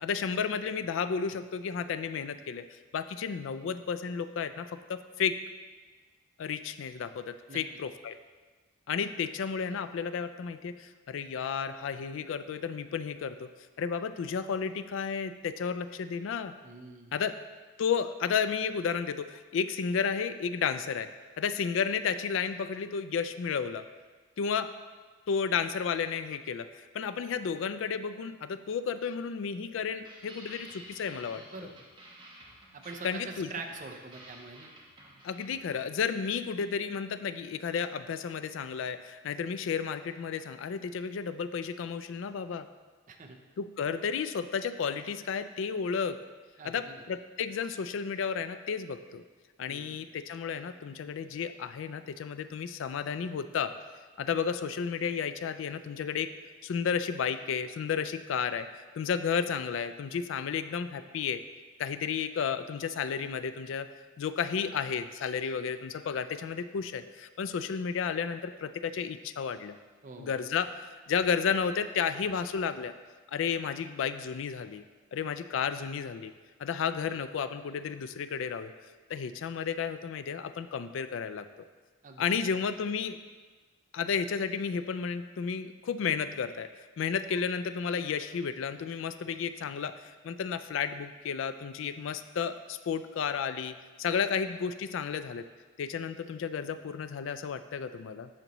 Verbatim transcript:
आता शंभर मधले मी दहा बोलू शकतो, की हां, त्यांनी मेहनत केली बाकीचे नव्वद टक्के लोकं आहेत ना, फक्त फेक रिचनेस दाखवतात, फेक नक्कीच. प्रोफाइल. आणि त्याच्यामुळे आहे ना, आपल्याला काय वाटतं माहिती आहे, "अरे यार, हा हे, हे करतोय, तर मी पण हे करतो." अरे बाबा, तुझ्या क्वालिटी काय आहेत, त्याच्यावर लक्ष दे ना. हं. आता तो आता मी एक उदाहरण देतो. एक सिंगर आहे, एक डान्सर आहे. आता सिंगरने त्याची लाईन पकडली, तो यश मिळवला किंवा तो डान्सरवाल्याने हे केलं. पण आपण ह्या दोघांकडे बघून आता तो करतोय म्हणून मीही करेन, हे कुठेतरी चुकीचं आहे मला वाटतं. बरोबर. आपण कारण की स्वतःचाच तुझ ट्रॅक सोडतो मग त्यामुळे ना. अगदी खरं. जर मी कुठेतरी म्हणतात ना, की एखाद्या अभ्यासामध्ये चांगला आहे, नाहीतर मी शेअर मार्केटमध्ये चांग अरे त्याच्यापेक्षा डबल पैसे कमवशील ना बाबा. तू कर तरी स्वतःच्या क्वालिटीज काय आहेत ते ओळख. आता अगदी. प्रत्येक जण सोशल मीडियावर आहे ना, तेच बघतो आणि त्याच्यामुळे आहे ना, तुमच्याकडे जे आहे ना, त्याच्यामध्ये तुम्ही समाधानी होता. आता बघा सोशल मीडिया यायच्या आधी आहे ना, तुमच्याकडे एक सुंदर अशी बाईक आहे, सुंदर अशी कार आहे, तुमचं घर चांगलं आहे, तुमची फॅमिली एकदम हॅपी आहे. काहीतरी एक अ, तुमच्या सॅलरीमध्ये तुमच्या जो काही आहे सॅलरी वगैरे तुमचा पगार त्याच्यामध्ये खुश आहे. पण सोशल मीडिया आल्यानंतर प्रत्येकाच्या इच्छा वाढल्या. हो. गरजा ज्या गरजा नव्हत्या त्याही भासू लागल्या. अरे माझी बाईक जुनी झाली. अरे माझी कार जुनी झाली. आता हा घर नको आपण कुठेतरी दुसरीकडे राहू. तर ह्याच्यामध्ये काय होतं माहिती आहे का? आपण कंपेअर करायला लागतो. आणि अगदी. जेव्हा तुम्ही आता ह्याच्यासाठी मी हे पण म्हणेन तुम्ही खूप मेहनत करताय. मेहनत केल्यानंतर तुम्हाला यशही भेटलं आणि तुम्ही मस्तपैकी एक चांगला म्हणतात ना फ्लॅट बुक केला, तुमची एक मस्त स्पोर्ट कार आली, सगळ्या काही गोष्टी चांगल्या झाल्यात. त्याच्यानंतर तुमच्या गरजा पूर्ण झाल्या असं वाटतंय का तुम्हाला?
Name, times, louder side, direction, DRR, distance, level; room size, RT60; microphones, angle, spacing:
voice 1, 0.0-2.7 2.9-5.4 6.4-8.2 8.9-13.5 13.8-16.5 17.1-17.4 17.8-21.1 21.4-23.9 24.4-24.7 25.3-31.4 33.0-33.5 35.2-42.7 43.6-46.2 46.6-49.2 49.6-53.7 54.2-56.3 56.6-58.7 59.0-61.4 61.8-63.9 64.2-69.8 70.2-70.7 71.1-72.9 73.3-74.8 75.1-76.3 76.6-78.7 79.1-81.5 82.2-83.2 83.9-86.7 87.0-95.5 95.8-98.3, left 6 dB, 70° left, 11 dB, 0.3 m, -32 dB
voice 2, 16.6-17.2 31.4-31.7 32.7-34.7 43.1-43.4 46.6-46.9 49.7-50.0 70.0-70.3 82.0-82.3, right 3 dB, 40° right, 4 dB, 0.6 m, -44 dB
sound 1, 30.0-35.7, right 1 dB, 25° right, 1.1 m, -51 dB
11.5 x 4.0 x 3.0 m, 1.4 s
head